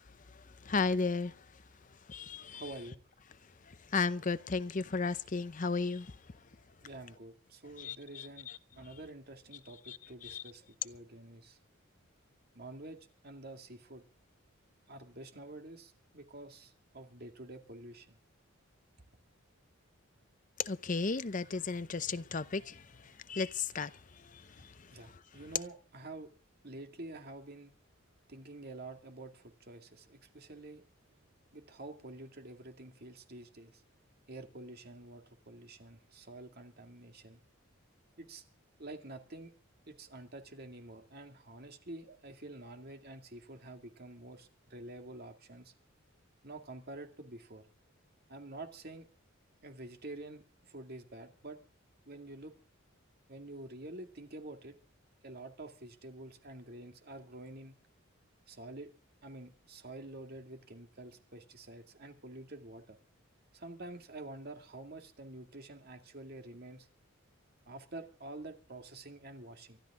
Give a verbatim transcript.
Hi there. How are you? I'm good. Thank you for asking. How are you? Yeah, I'm good. So there is an another interesting topic to discuss with you again is non-veg and the seafood are best nowadays because of day-to-day pollution. Okay, that is an interesting topic. Let's start. Yeah, you know, I have lately I have been thinking a lot about food choices, especially with how polluted everything feels these days. Air pollution, water pollution, soil contamination. It's like nothing it's untouched anymore. And honestly, I feel non-veg and seafood have become most reliable options now compared to before. I'm not saying a vegetarian food is bad, but when you look when you really think about it, a lot of vegetables and grains are grown in solid I mean soil loaded with chemicals, pesticides and polluted water. Sometimes I wonder how much the nutrition actually remains after all that processing and washing.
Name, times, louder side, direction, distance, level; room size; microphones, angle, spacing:
voice 1, 0.7-1.3 2.1-2.6 3.9-6.1 7.8-8.6 9.9-10.0 10.2-10.4 20.6-22.8 23.3-23.9, left 4 dB, 35° left, 0.7 m, -34 dB
voice 2, 2.5-3.0 6.8-8.5 8.8-11.6 12.5-13.0 13.2-14.0 14.9-18.1 24.9-26.3 26.6-27.7 28.3-30.8 31.5-33.8 34.3-37.4 38.2-38.4 38.8-39.5 39.9-45.7 46.4-47.6 48.3-49.1 49.6-51.6 52.1-52.5 53.3-54.8 55.2-57.7 58.5-58.9 59.2-63.0 63.5-66.9 67.7-69.8, right 2 dB, 45° right, 2.3 m, -48 dB
24.0 x 13.0 x 3.7 m
head